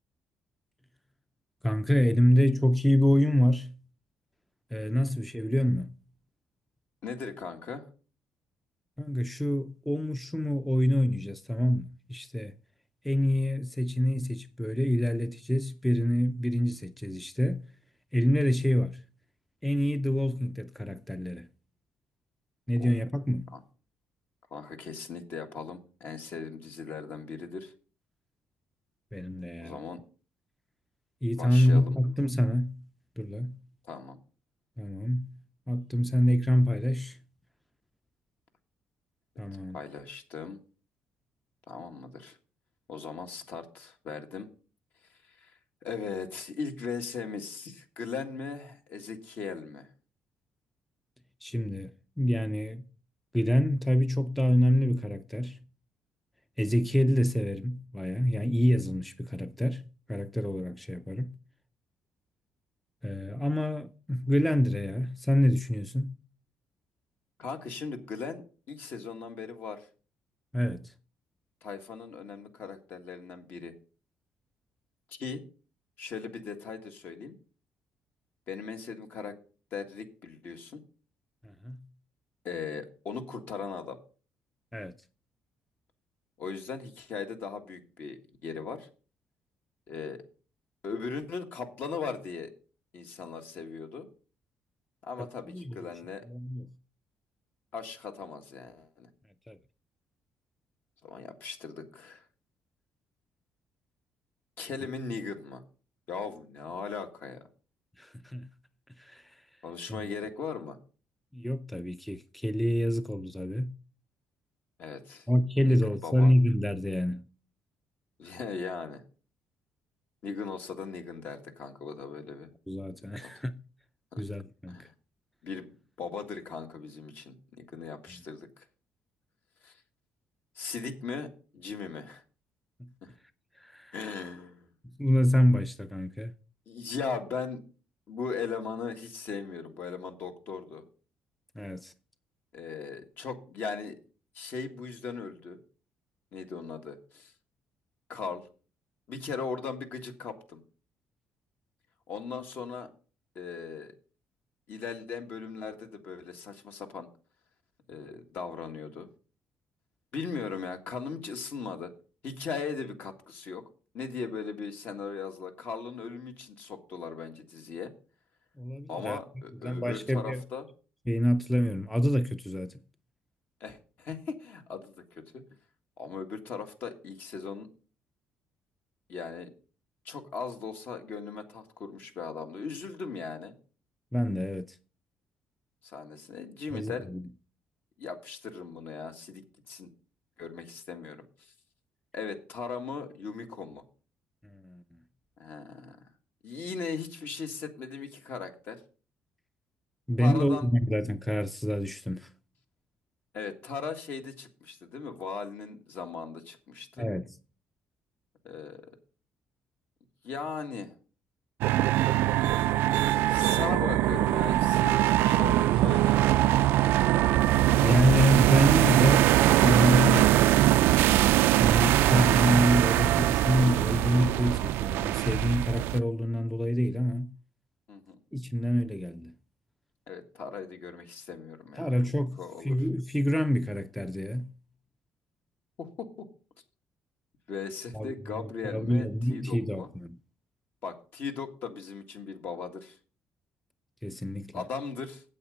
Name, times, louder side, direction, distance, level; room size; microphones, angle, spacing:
voice 1, 1.6-3.8 4.7-5.9 9.0-12.6 13.0-17.6 18.1-19.0 19.6-21.5 22.7-23.5 29.1-29.8 31.2-32.8 33.2-33.6 34.8-35.3 35.7-37.2 39.4-39.8 51.4-51.9 52.2-52.9 53.3-55.6 56.6-59.8 60.1-61.4 63.0-66.2 70.5-70.9 81.6-81.8 84.7-84.9 95.5-95.7 96.3-96.7 99.5-99.6 108.0-108.5 109.0-109.3 109.9-110.0 111.3-113.7 115.3-117.3 122.7-123.6 124.2-124.9 132.8-132.9 133.6-133.9 135.0-136.3 141.6-141.9 168.6-169.2 169.6-170.4 171.1-172.7 184.1-184.8 186.7-187.2 194.4-194.8 200.1-202.3 207.0-207.4 217.8-220.6 221.6-227.3 228.3-229.3 231.8-232.4 232.6-234.5 237.9-238.1 238.7-240.2 244.0-244.6, equal, ahead, 0.4 m, -27 dB
voice 2, 7.0-7.9 22.8-23.0 23.5-23.6 24.5-27.7 29.6-30.0 31.3-32.0 33.8-34.2 39.7-40.6 41.7-42.4 42.9-44.5 45.3-45.5 45.8-49.9 67.4-69.9 71.6-73.8 75.1-75.4 76.0-77.4 78.5-79.4 79.7-80.8 82.4-84.0 86.4-88.9 89.9-90.2 90.8-92.5 92.9-94.1 95.0-96.3 97.7-99.1 101.0-102.2 104.6-105.6 106.1-107.4 109.6-110.8 114.8-115.3 115.6-115.8 116.0-116.3 118.2-119.0 120.2-122.5 123.2-123.3 124.1-124.2 124.7-124.8 125.4-125.7 126.0-128.6 129.6-129.8 130.6-132.2 133.0-133.1 133.9-134.7 136.7-137.7 138.1-140.9 142.5-144.0 144.3-145.6 146.3-147.3 148.1-148.5 149.1-150.6 152.1-152.9 153.4-153.9 154.7-157.1 157.9-159.1 160.1-161.9 162.2-163.6 163.9-167.9 168.9-170.7 173.6-175.4 176.0-177.7 179.1-179.5 180.1-183.5 185.8-187.1 188.0-189.9 190.4-191.5 192.1-193.8 195.4-196.0 196.4-198.8 200.2-200.7 203.3-207.1 208.4-208.8 210.2-210.9 213.3-216.3 227.9-228.2 230.1-232.8 235.8-236.3 237.5-239.9 240.8-243.0 244.5-245.2, left 5 dB, 60° left, 1.8 m, -38 dB
sound 1, 211.6-226.0, right 14 dB, 85° right, 0.4 m, -22 dB
8.6 x 8.0 x 5.3 m
cardioid pair, 130°, 4 cm